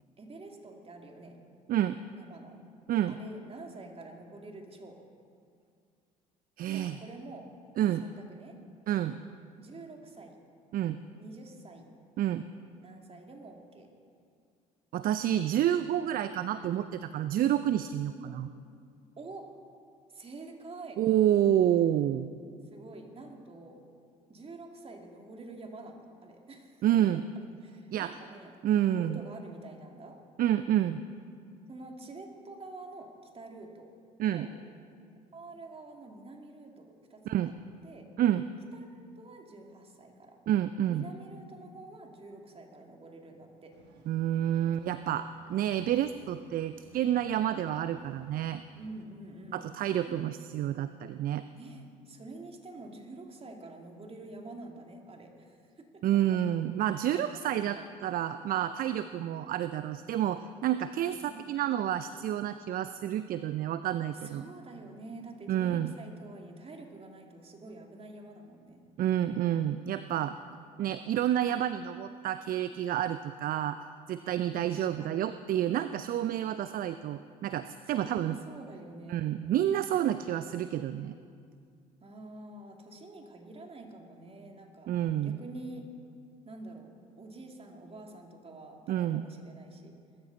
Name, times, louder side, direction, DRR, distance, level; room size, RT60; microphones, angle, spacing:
voice 1, 0.2-1.4 2.2-2.6 3.1-5.0 6.7-7.5 8.0-8.6 9.6-10.4 11.1-11.9 12.8-13.9 18.2-18.4 19.2-19.5 20.1-21.0 22.7-23.8 24.3-26.8 27.6-28.6 28.9-30.2 31.7-33.9 34.3-34.5 35.1-37.5 37.8-38.1 38.7-40.4 40.9-43.8 48.8-49.7 50.1-50.3 51.5-56.0 57.0-58.0 61.1-61.6 64.2-68.8 74.5-75.3 77.9-79.3 82.0-84.9 85.2-85.9 86.4-90.0, right 2 dB, 30° right, 2 dB, 2.5 m, -47 dB
voice 2, 6.6-7.0 7.8-8.0 8.9-9.2 10.7-11.0 12.2-12.5 14.9-18.5 21.0-22.3 26.8-27.2 27.9-28.1 28.6-29.2 30.4-31.0 34.2-34.5 37.3-37.5 38.2-38.5 40.5-41.0 44.1-48.6 49.5-51.4 56.0-64.4 65.5-65.9 69.0-70.4 70.8-73.8 74.1-78.4 79.1-81.2 84.9-85.4 88.9-89.2, right 11 dB, 50° right, 12 dB, 0.5 m, -29 dB
sound 1, 43.7-49.1, right 3 dB, 65° right, 1.6 m, -58 dB
21.0 x 13.5 x 4.0 m, 2.3 s
hypercardioid pair, 55°, 19 cm